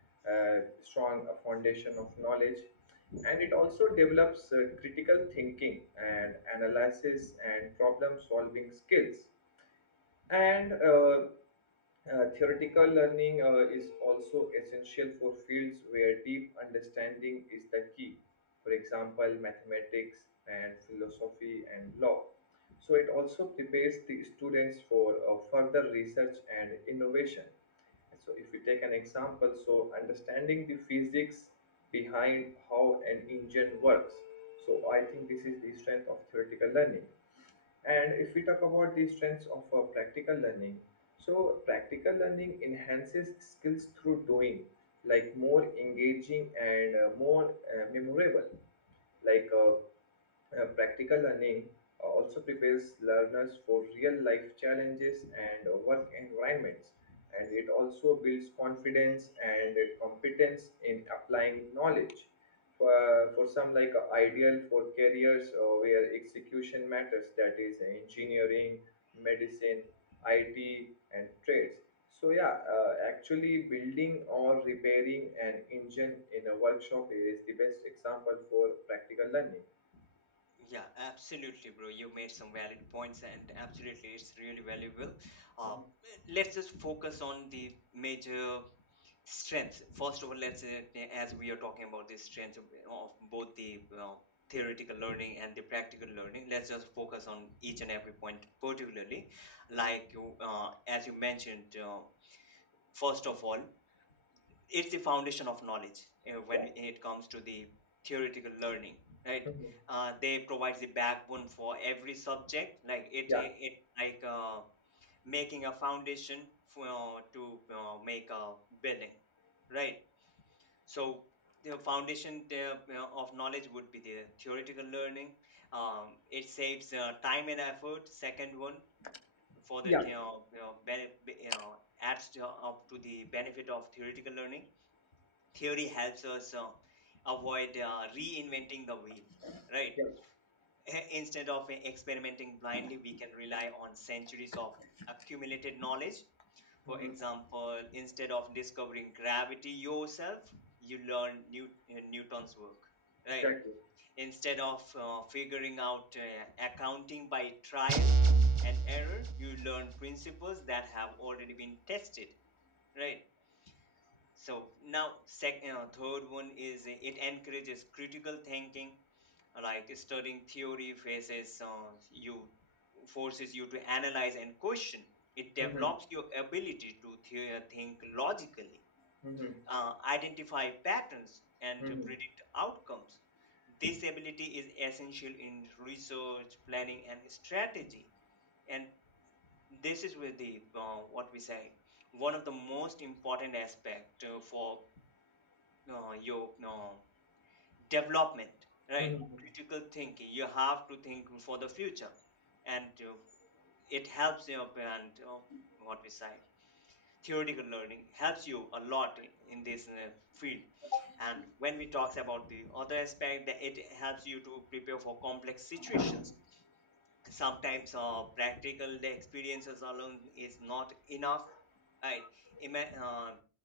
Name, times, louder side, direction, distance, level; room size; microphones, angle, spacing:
voice 1, 0.2-0.6 1.0-2.6 3.2-9.1 10.3-11.3 12.1-18.1 18.7-20.0 20.5-22.2 22.9-27.4 28.3-31.3 31.9-37.0 37.8-40.8 41.3-43.3 43.6-44.6 45.0-48.5 49.2-49.8 50.5-51.6 52.0-56.7 57.3-62.1 62.8-66.2 66.5-68.8 69.2-69.8 70.2-70.9 71.1-71.7 72.2-79.6 85.6-85.7 106.5-106.7 109.4-109.7 113.3-113.5 129.8-130.1 139.4-139.6 140.0-140.1 142.7-142.9 146.9-147.1 153.4-153.7 175.6-175.9 179.2-179.5 181.8-182.1 199.0-199.2 205.5-205.6 210.9-211.1 215.9-216.2, left 3 dB, 25° left, 1.5 m, -31 dB
voice 2, 3.1-3.5 21.9-22.0 80.6-85.8 86.0-88.6 89.0-94.2 94.5-102.6 102.9-103.7 104.7-107.7 108.0-109.0 109.2-113.7 114.0-114.6 115.0-119.1 119.7-119.9 120.9-121.2 121.6-128.8 129.7-131.7 132.0-134.6 135.5-136.7 137.2-139.3 139.7-139.9 140.9-144.7 145.3-146.2 146.6-152.7 153.2-153.4 154.0-158.1 158.6-162.3 163.0-163.2 164.4-168.9 169.5-172.5 173.0-175.0 175.4-178.8 179.4-182.3 182.5-183.2 183.8-188.0 188.7-188.9 189.8-191.7 192.1-194.8 195.9-197.0 197.9-198.5 198.9-199.1 199.4-202.1 202.6-203.2 203.9-205.4 205.8-206.4 207.2-210.1 210.4-216.2 217.2-221.6 222.0-223.4, left 2 dB, 80° left, 2.2 m, -40 dB
sound 1, 157.9-159.8, right 4 dB, 30° right, 0.7 m, -28 dB
16.0 x 13.0 x 2.4 m
omnidirectional pair, 1.1 m